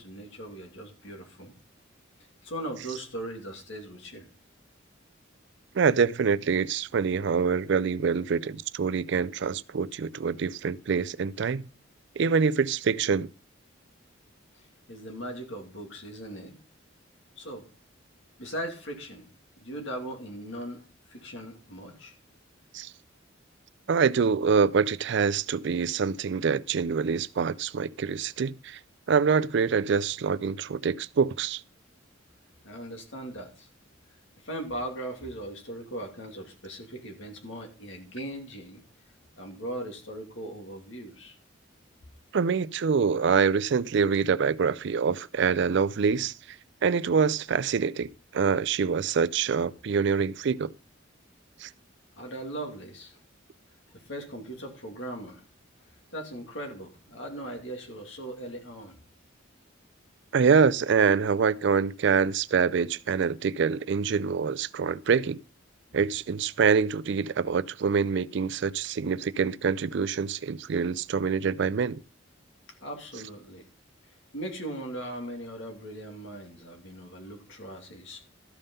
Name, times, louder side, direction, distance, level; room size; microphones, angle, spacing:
voice 1, 0.0-1.5 2.4-4.3 14.5-16.6 17.4-17.6 18.4-19.3 19.6-22.1 32.6-33.7 34.4-38.8 39.4-41.4 52.1-53.1 53.9-55.4 56.1-59.0 72.8-73.7 74.3-78.2, right 1 dB, 70° left, 2.6 m, -39 dB
voice 2, 5.7-11.7 12.2-13.3 22.7-22.9 23.9-28.8 29.1-31.6 42.3-46.3 46.8-50.7 51.6-51.7 60.3-65.4 65.9-72.0, right 5 dB, 60° right, 0.4 m, -25 dB
13.0 x 5.4 x 5.5 m
head